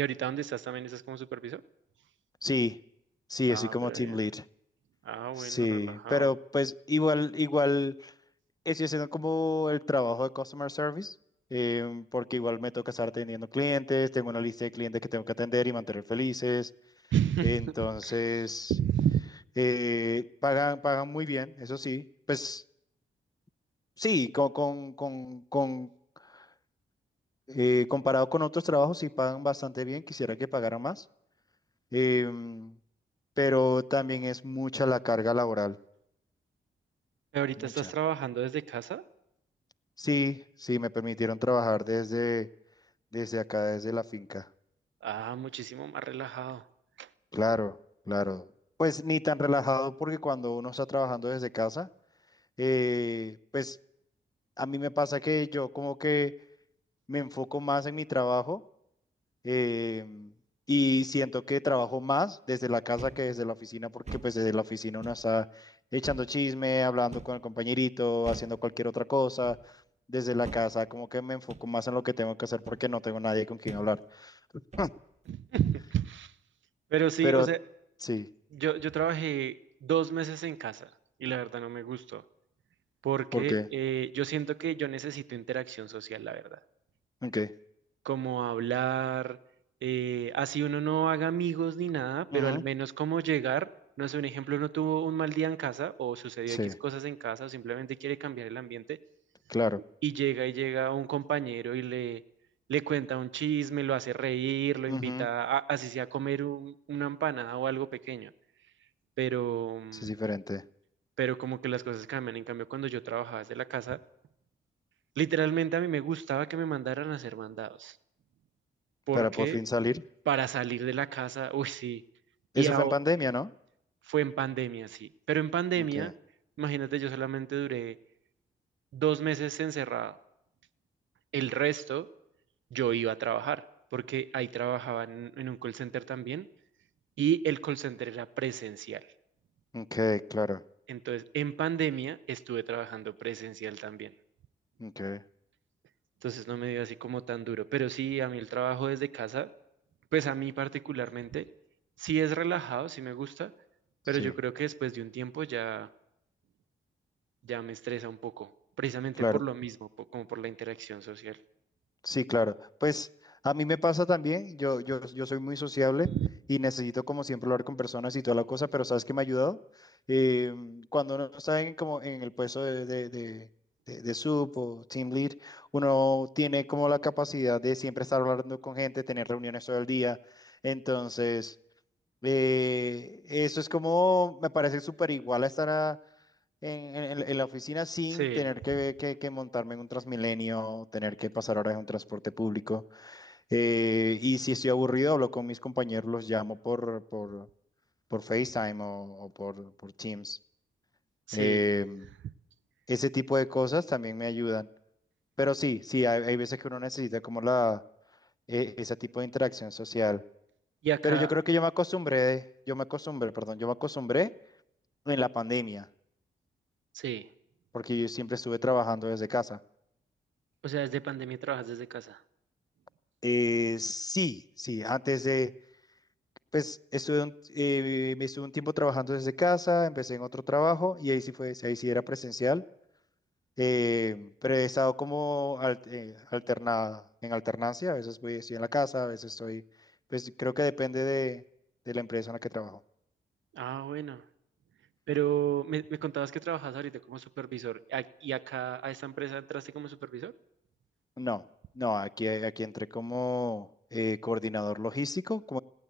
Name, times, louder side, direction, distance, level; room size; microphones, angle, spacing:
voice 1, 0.0-1.6 3.5-4.3 5.0-6.3 17.1-17.7 18.0-18.2 18.7-19.2 37.3-39.0 45.0-46.6 47.0-47.1 75.3-76.3 76.9-77.6 78.5-80.9 81.2-82.2 83.0-86.6 88.0-89.4 89.8-93.7 94.0-99.0 100.0-102.2 102.7-108.3 109.2-110.1 111.2-114.0 115.2-118.0 119.1-119.6 120.3-122.0 122.6-122.9 124.1-126.1 126.6-128.0 128.9-130.2 131.3-132.1 132.7-133.6 133.9-136.5 137.2-139.1 140.9-144.1 146.2-149.5 150.1-151.5 152.0-153.5 154.1-155.9 157.4-158.5 158.8-161.4 166.1-166.3 188.1-188.5 201.3-201.6 210.8-211.3 216.9-217.3 220.6-222.2 243.5-244.2 245.1-250.3, right 10 dB, 70° right, 0.7 m, -32 dB
voice 2, 2.4-2.8 3.3-4.4 5.4-8.1 8.7-11.1 11.5-16.7 17.4-18.7 19.6-22.6 24.0-25.9 26.3-26.5 27.5-31.0 31.9-32.8 33.4-35.8 37.6-37.7 40.0-42.5 43.1-44.5 47.3-47.8 48.1-48.5 48.8-51.9 52.6-53.8 54.6-56.3 57.1-58.6 59.4-60.3 60.7-69.6 70.1-74.4 74.8-74.9 77.2-77.5 78.0-78.3 83.3-83.7 87.2-87.5 92.3-92.6 96.5-96.7 99.5-99.8 104.9-105.3 110.0-110.6 119.1-120.0 122.5-123.5 125.9-126.1 139.7-140.6 144.8-145.2 154.2-154.3 159.2-159.4 162.0-162.5 162.8-166.1 166.5-173.5 173.9-181.5 182.2-186.0 186.6-197.5 198.1-200.4 201.3-202.1 202.9-204.7 205.4-207.8 208.5-210.2 211.0-214.3 215.1-215.9 217.7-219.6 223.2-225.5 226.5-232.6 233.6-239.6 240.1-241.4 241.9-242.8 251.2-251.4 251.8-255.6, left 2 dB, 20° left, 0.8 m, -30 dB
sound 1, 63.0-63.3 64.0-64.3 65.0-65.2 66.0-66.3 67.1-67.4 68.3-68.6 69.4-69.7 70.4-70.7 71.5-71.7 72.7-72.8 73.7-73.9 74.7-75.0, right 3 dB, 35° right, 1.7 m, -41 dB
20.0 x 17.0 x 8.2 m
supercardioid pair, 40°, 20 cm